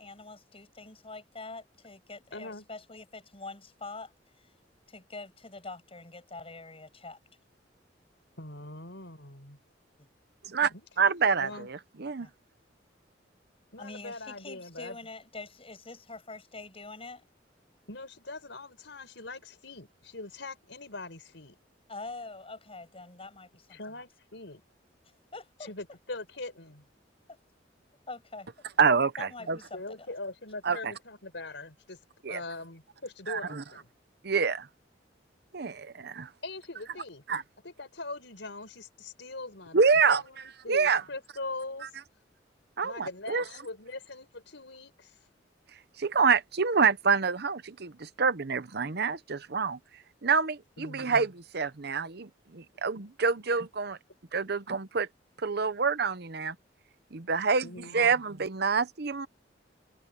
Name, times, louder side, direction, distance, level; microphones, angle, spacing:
voice 1, 0.0-4.1 4.4-4.5 4.9-7.2 10.0-10.1 12.2-12.3 13.8-17.2 21.9-24.0 25.3-25.7 27.3-27.4 28.1-28.5 29.2-30.1, left 3 dB, 30° left, 7.8 m, -44 dB
voice 2, 2.3-2.6 8.4-9.6 10.7-11.7 13.7-15.0 17.9-21.5 23.7-24.6 25.6-26.8 29.4-32.0 32.3-33.9 36.4-37.2 37.6-41.9 42.8-45.2 50.8-51.1 57.6-58.2, left 2 dB, 75° left, 5.2 m, -42 dB
voice 3, 11.0-12.3 28.8-29.6 30.6-30.9 32.2-32.4 33.3-33.6 34.2-34.7 35.5-36.3 37.3-37.4 39.7-41.0 42.8-43.4 46.0-49.8 50.2-54.0 54.3-55.1 55.4-56.6 57.1-57.7 57.9-59.3, right 5 dB, 60° right, 0.9 m, -27 dB
head